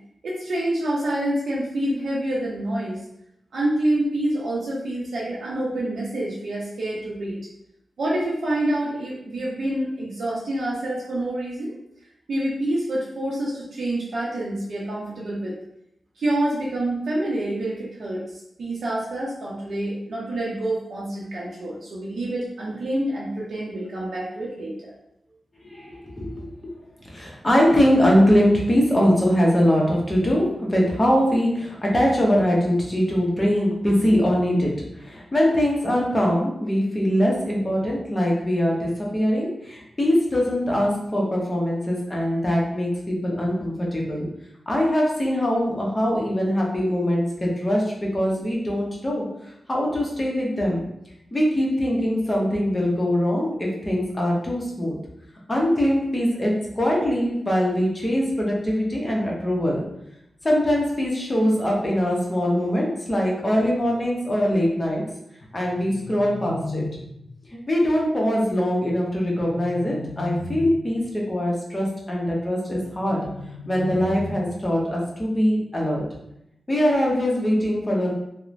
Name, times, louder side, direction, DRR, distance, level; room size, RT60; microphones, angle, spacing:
voice 1, 0.2-3.0 3.5-7.4 8.0-11.7 12.3-15.5 16.2-18.2 18.6-24.7, right 1 dB, 75° right, -6 dB, 0.5 m, -27 dB
voice 2, 25.6-26.5 27.1-44.3 44.7-49.3 49.7-50.9 51.3-54.9 55.5-59.8 60.4-65.0 65.5-66.8 67.5-73.3 73.7-76.0 76.7-78.1, equal, 25° left, -2 dB, 0.8 m, -22 dB
sound 1, 65.4-67.4 69.1-71.0 72.8-74.8, left 2 dB, 90° left, 0.6 m, -35 dB
2.9 x 2.0 x 2.5 m, 0.80 s
cardioid pair, 70°, 0 cm